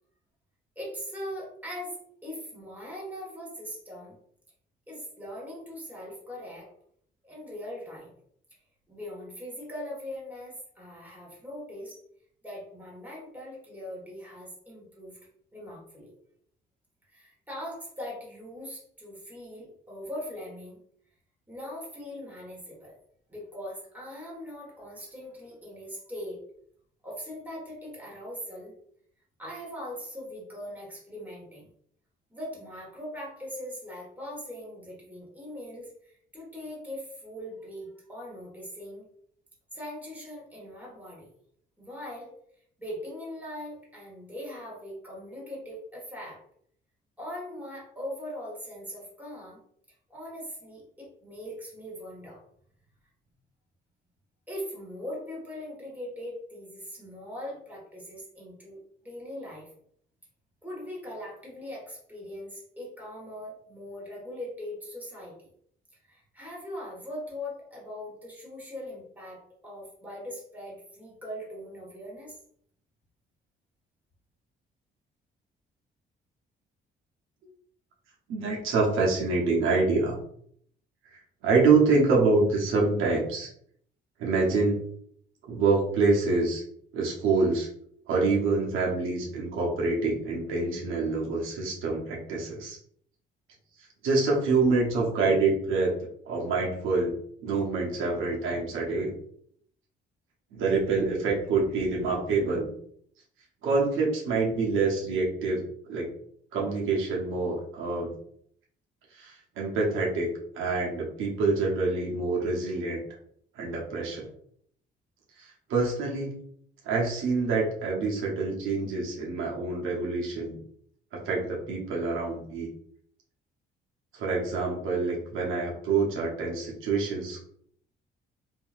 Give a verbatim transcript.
It's uh, as if my nervous system is learning to self correct in real time. Beyond physical awareness, I have noticed that my mental clarity has improved remarkably. Tasks that used to feel overwhelming now feel manageable because I am not constantly in a state of sympathetic arousal. I have also begun experimenting with micro practices like pausing between emails to take a full breath or noticing sensation in my body while waiting in line, and they have a cumulative effect on my overall sense of calm. Honestly, it makes me wonder if more people integrated these small practices into daily life, could we collectively experience a calmer, more regulated society? Have you ever thought about the social impact of widespread vehicle tone awareness? That's a fascinating idea. I do think about this sometimes. Imagine workplaces, schools, or even families incorporating intentional nervous system practices. Just a few minutes of guided breath or mindful movement several times a day. The ripple effect could be remarkable. Conflicts might be less reactive, like communication more uh, empathetic, and people generally more resilient under pressure. Personally, I've seen that every subtle changes in my own regulation affect the people around me. For example, like when I approach our tense situations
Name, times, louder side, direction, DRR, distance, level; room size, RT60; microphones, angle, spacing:
voice 1, 0.7-4.2 4.9-6.7 7.2-8.1 8.9-12.0 12.4-15.2 15.5-16.1 17.1-20.8 21.5-23.0 23.3-26.4 27.0-28.7 29.4-31.7 32.3-39.1 39.7-41.3 41.8-42.3 42.8-46.4 47.2-49.6 50.1-52.4 54.5-59.7 60.6-65.3 66.0-72.4, equal, 10° right, -4 dB, 1.5 m, -40 dB
voice 2, 78.3-80.2 81.4-83.5 84.2-84.8 85.5-86.6 86.9-87.7 88.1-92.8 94.0-95.9 96.3-97.1 97.4-99.1 100.5-102.7 103.6-105.6 105.9-106.0 106.5-108.1 109.1-110.3 110.5-113.0 113.5-114.3 115.4-116.3 116.8-120.6 121.2-122.7 124.1-127.4, right 3 dB, 85° right, -2 dB, 0.8 m, -26 dB
2.8 x 2.6 x 2.4 m, 0.66 s
cardioid pair, 90°, 20 cm